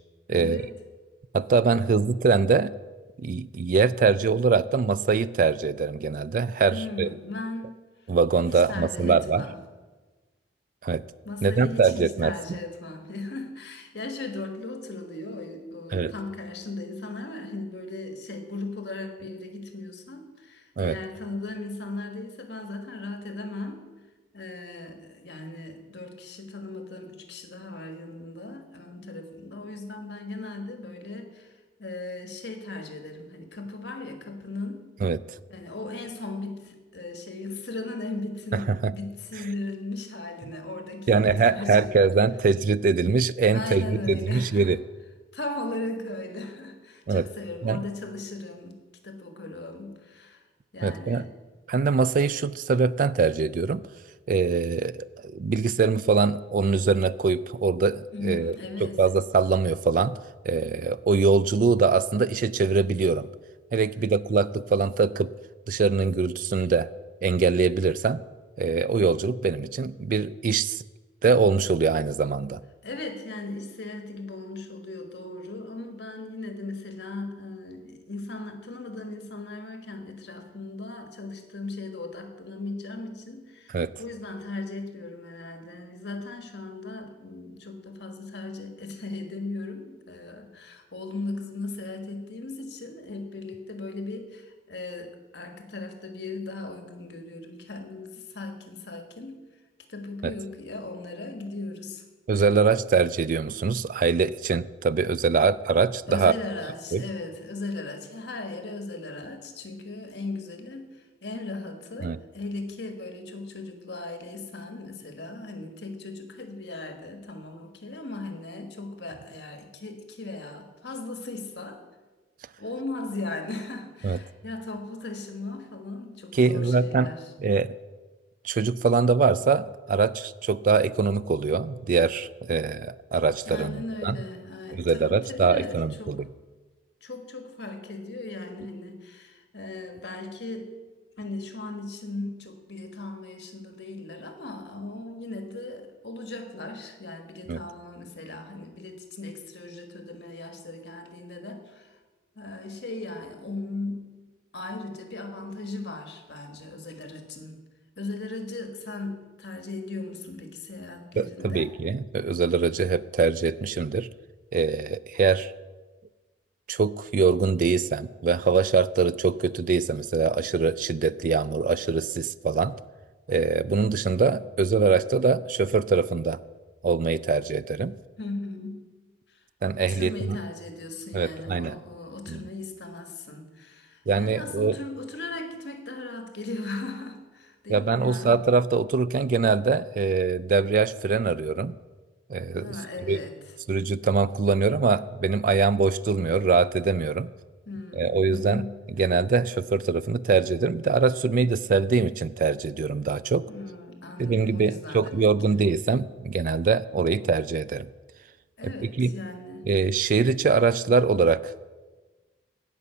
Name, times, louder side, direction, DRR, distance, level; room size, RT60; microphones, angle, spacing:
voice 1, 0.3-0.8 6.7-7.8 8.5-9.6 11.2-23.8 24.3-31.5 31.8-34.8 35.5-42.3 43.5-44.8 45.3-50.4 50.7-51.3 58.1-59.0 72.8-99.4 99.9-102.0 106.1-121.8 122.6-127.2 133.5-136.2 137.0-140.7 141.2-151.9 152.3-154.1 154.5-157.6 158.0-161.7 178.2-178.9 179.9-188.4 192.6-193.4 197.7-198.8 203.5-205.6 208.6-209.7, left 2 dB, 70° left, 6 dB, 1.5 m, -37 dB
voice 2, 1.3-2.7 3.2-7.1 8.1-9.5 10.8-11.0 11.4-12.6 15.9-16.1 20.8-21.0 35.0-35.2 38.7-38.9 41.1-44.8 47.1-47.3 47.6-47.8 50.8-51.3 51.7-53.8 54.3-58.5 58.8-60.2 60.5-63.3 63.7-65.3 65.7-66.9 67.2-68.2 68.6-70.8 71.2-72.6 83.7-83.9 100.2-100.3 102.3-106.3 106.9-107.0 112.0-112.2 124.0-124.2 126.3-127.1 127.4-127.7 128.4-134.2 134.8-136.3 147.5-147.6 161.2-164.1 164.5-165.5 166.7-172.8 173.3-176.4 176.8-178.0 179.6-180.4 181.1-181.8 182.3-182.4 184.1-184.8 187.7-191.8 192.3-192.7 193.1-193.2 193.7-197.3 198.0-198.6 199.0-203.5 204.2-207.9 208.6-209.1 209.7-211.7, right 5 dB, 50° right, 18 dB, 0.3 m, -23 dB
16.5 x 5.5 x 6.8 m, 1.3 s
head